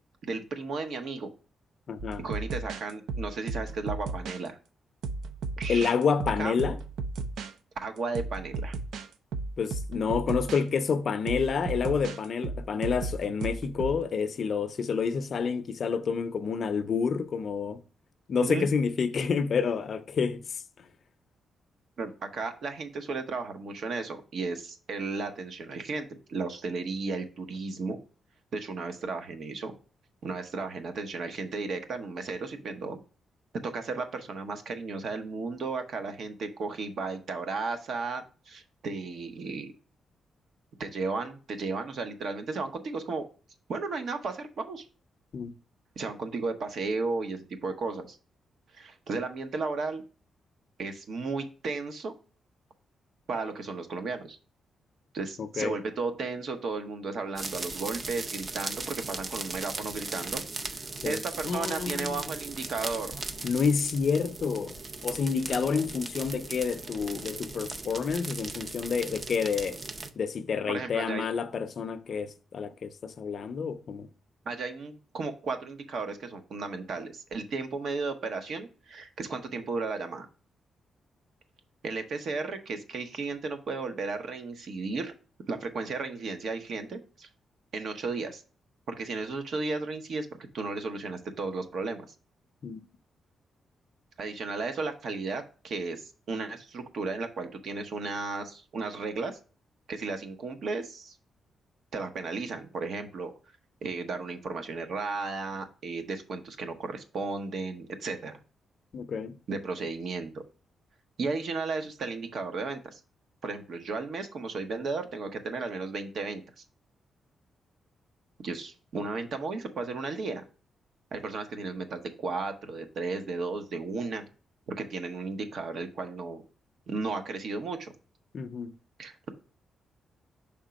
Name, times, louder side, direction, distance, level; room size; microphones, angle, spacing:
voice 1, 0.2-1.3 2.2-4.6 5.6-5.9 6.4-6.5 7.8-8.8 18.4-18.7 22.0-28.0 28.5-29.7 30.2-33.0 33.6-39.7 40.8-43.2 43.7-44.8 46.0-48.2 48.7-50.0 50.8-52.1 53.3-54.4 55.1-60.4 60.7-63.1 70.7-71.3 74.4-80.3 81.8-85.1 85.5-87.3 87.7-88.4 88.9-90.3 90.5-92.1 94.2-99.4 99.9-101.1 101.9-103.3 103.8-108.4 109.5-110.3 111.2-113.0 113.4-116.4 118.4-120.4 121.1-124.3 124.7-126.4 126.9-127.9 129.0-129.1, right 3 dB, 65° right, 0.9 m, -34 dB
voice 2, 1.9-2.2 5.7-6.8 9.6-17.8 18.3-20.5 45.3-45.5 55.4-55.8 61.0-62.3 63.4-64.8 65.0-69.8 70.2-74.1 92.6-92.8 108.9-109.4 128.3-128.7, left 6 dB, 50° left, 0.5 m, -29 dB
sound 1, 2.0-4.5 5.0-7.5 8.0-10.6 11.3-14.0, right 3 dB, 90° right, 0.5 m, -35 dB
sound 2, 57.4-70.1, right 3 dB, 30° right, 0.5 m, -38 dB
5.7 x 3.6 x 5.1 m
cardioid pair, 125°, 0 cm